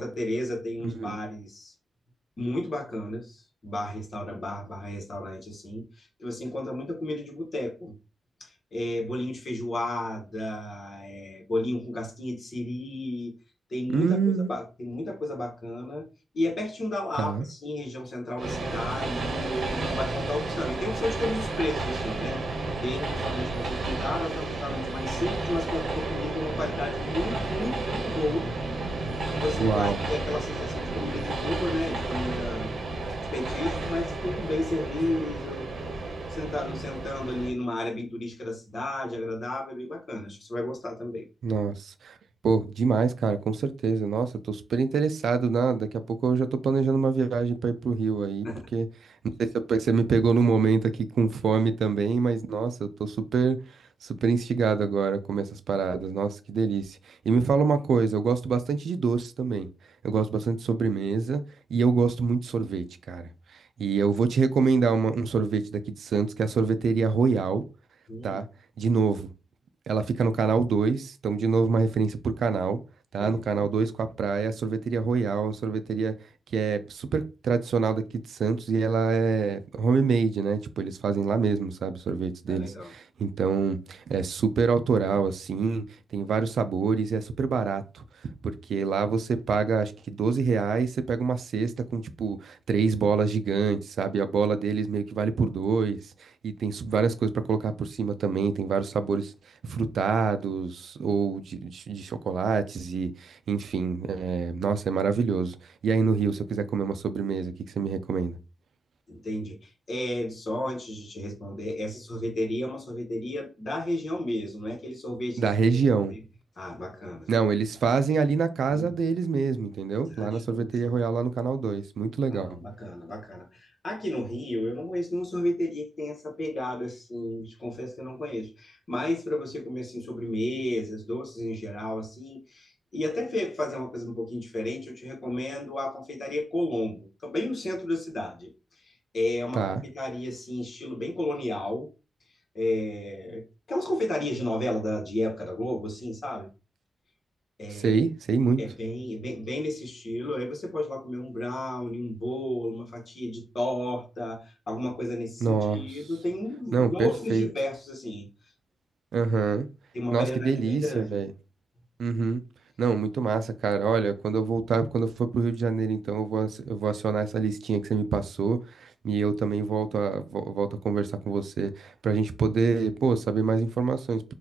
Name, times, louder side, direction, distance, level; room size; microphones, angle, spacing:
voice 1, 0.0-1.7 2.4-7.9 8.4-13.3 13.7-16.1 16.3-28.5 29.2-32.8 33.2-35.7 36.3-41.3 48.4-48.7 68.1-68.4 73.2-73.7 82.5-82.9 109.1-115.5 116.1-116.2 116.6-117.3 118.7-118.9 120.1-121.0 122.3-138.5 138.8-141.9 142.5-146.5 147.6-148.0 148.6-158.3 159.9-161.2, left 1 dB, 50° left, 1.1 m, -32 dB
voice 2, 0.8-1.2 13.9-14.5 17.2-17.5 29.6-30.0 41.4-42.1 42.4-48.5 48.7-48.9 49.4-53.6 54.0-59.7 60.0-61.4 61.7-63.3 63.8-67.7 68.2-68.5 68.8-69.3 69.9-72.8 73.1-76.1 76.5-78.0 78.3-88.0 88.4-99.3 99.7-105.6 105.8-108.4 115.4-116.1 117.3-122.6 139.6-139.8 147.7-148.6 155.4-155.8 156.7-157.5 159.1-159.7 160.1-161.3 162.0-162.4 162.8-174.2, right 5 dB, 80° right, 0.4 m, -26 dB
Train, 18.4-37.5, right 2 dB, 60° right, 0.8 m, -32 dB
4.0 x 2.4 x 2.8 m
wide cardioid pair, 140°, 0 cm